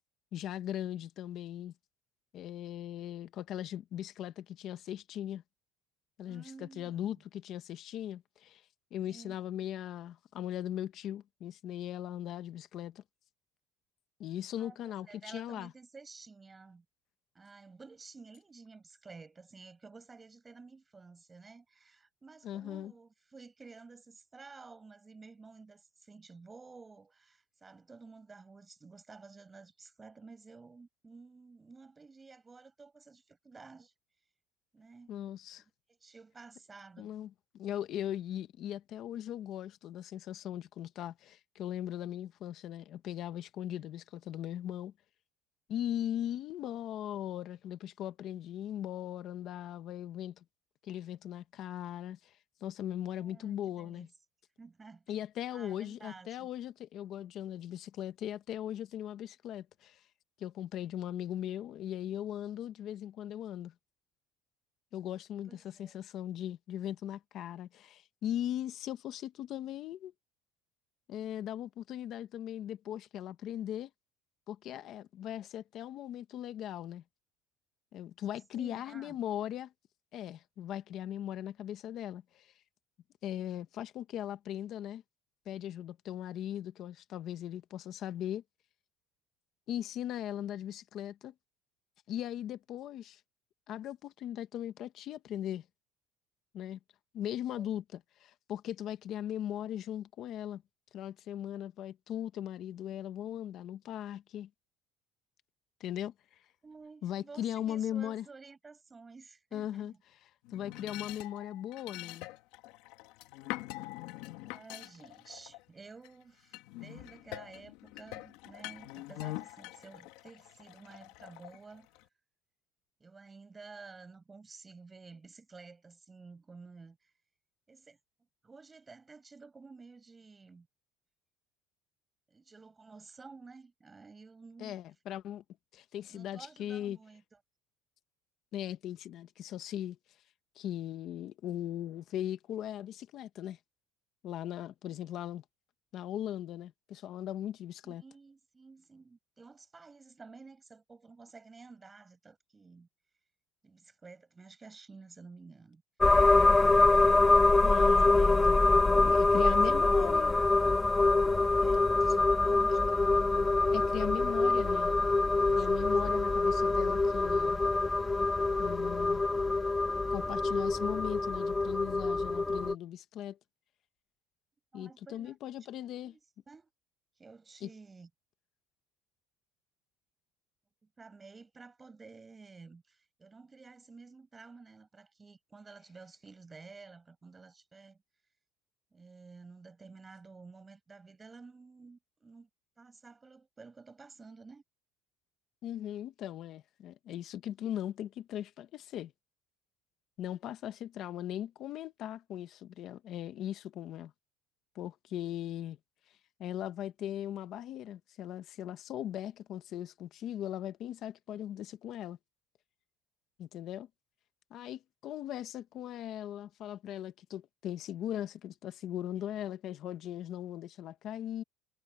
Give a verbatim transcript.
Já grande também, eh, com aquelas de bicicleta que tinha cestinha, aquelas bicicleta de Hum. adulto que tinha cestinha, eu Sim. ensinava minha a mulher do meu tio, ensinei ela a andar de bicicleta. E isso no Ah, pois canal é, que dela tinha também lá. tem cestinha. Ai, bonitinha, lindinha a bicicleta, assim, é o que eu gostaria de ter na minha infância, né. Mas Aham. como fui criando esses traumas e meu irmão ainda se incentivou, sabe, todo mundo da rua s gostava de andar de bicicleta, mas eu não não aprendi, agora eu tô com essa dificuldade, né, Nossa. repetir o passado. Não, eu eu e e até hoje eu gosto da sensação de quando tá que eu lembro da minha infância, né, eu pegava escondido a bicicleta do meu irmão, e ia embora, depois que eu aprendi, ia embora, andava, e o vento aquele vento na cara. Nossa, a memória é muito Ai, que boa, né. delícia. E até Ah, é hoje até verdade. hoje eu te eu gosto de andar de bicicleta e até hoje eu tenho uma bicicleta, que eu comprei de um amigo meu, e aí eu ando, de vez em quando eu ando. Eu gosto muito Pois dessa é. sensação de de vento na cara. E se eu fosse tu também, eh, dá uma oportunidade também depois que ela aprender, porque, eh, vai ser até um momento legal, né. Eh, tu vai criar Será? memória é, vai criar memória na cabeça dela. Eh, faz com que ela aprenda, né, pede ajuda para o teu marido, que eu acho que talvez ele possa saber. Ensina ela a andar de bicicleta, e aí depois, abre a oportunidade também pra ti aprender, né, mesmo adulta, porque tu vai criar memória junto com ela. Final de semana vai tu, teu marido, ela, vão andar no parque. Entendeu? Ai, Vai vou criar uma seguir suas memória orientações. Aham. Tu vai criar uma memória boa, né. Ai, gente, eu desde aquela época, né, apesar de se ser ter sido uma época boa, eu ainda não consigo ver bicicleta, assim, como esse hoje é até tido como meio de de locomoção, né, aí eu não É, pra um tem não tô cidade ajudando que muito. né, tem cidade que só se que o veículo é a bicicleta, né. Lá na por exemplo, lá na Holanda, né, o pessoal anda muito de bicicleta. Sim, sim, sim. Tem outros países também, né, que seu povo não consegue nem andar de tanto que de bicicleta, também acho que é a China, se eu não me engano. É, tem. É criar memória. É, isso eu gosto. É criar memória, né. Criar memória na cabeça dela que eh, compartilhar esse momento, né, de aprendizagem, ela aprendendo bicicleta. E Ai, tu foi também pode exatamente por aprender. isso, né, que eu E te chamei pra poder eu não criar esse mesmo trauma nela, pra que quando ela tiver os filhos dela, pra quando ela tiver, eh, num determinado momento da vida, ela não não passar pelo pelo que eu tô passando, né. Uhum. Então, é é isso que tu não tem que transparecer. Não passar esse trauma, nem comentar com isso sobre ela eh, isso com ela, porque ela vai ter uma barreira. Se ela se ela souber que aconteceu isso contigo, ela vai pensar que pode acontecer com ela. Entendeu? Aí conversa com ela, fala pra ela que tu tem segurança, que tu tá segurando ela, que as rodinhas não vão deixar ela cair.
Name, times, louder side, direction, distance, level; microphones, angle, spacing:
voice 1, 0.3-1.7 2.3-5.4 6.2-8.6 8.9-13.0 14.2-15.7 22.4-22.9 35.1-35.6 37.0-44.9 45.7-50.4 50.8-52.3 52.6-54.1 55.1-60.0 60.4-63.7 64.9-70.1 71.1-73.9 74.5-77.0 77.9-79.7 80.1-82.5 83.2-85.0 85.5-88.4 89.7-91.3 92.1-93.2 93.7-95.6 96.5-96.8 97.1-100.6 100.9-104.5 105.8-106.4 107.0-108.3 109.5-112.3 134.6-135.4 135.7-137.0 138.5-140.0 140.5-143.6 144.2-145.4 145.9-148.0 157.6-158.6 159.0-160.3 163.7-164.9 165.5-167.6 168.6-169.3 170.1-173.4 174.7-176.1 177.6-177.7 195.6-199.1 200.2-204.1 204.7-205.8 206.4-212.2 213.4-213.9 214.5-221.4, left 11 dB, 45° left, 1.2 m, -39 dB
voice 2, 6.2-7.2 9.1-9.4 14.6-16.8 17.3-33.9 34.7-35.1 35.9-37.2 53.2-54.1 54.6-55.0 55.5-56.5 65.5-66.0 78.6-79.2 90.3-90.4 97.5-97.7 106.6-110.0 114.4-121.9 123.0-127.1 127.7-128.0 128.4-130.7 132.3-134.8 136.1-137.2 147.8-152.9 153.6-155.8 158.7-160.7 161.5-163.2 174.7-175.5 176.0-176.2 176.5-176.7 177.2-178.1 181.0-188.0 188.9-192.5 192.8-194.6, right 4 dB, 15° right, 6.0 m, -53 dB
sound 1, 110.4-116.1 116.5-122.0, left 18 dB, 75° left, 1.7 m, -45 dB
sound 2, 156.0-172.7, left 3 dB, 10° left, 0.5 m, -25 dB
cardioid pair, 165°, 0 cm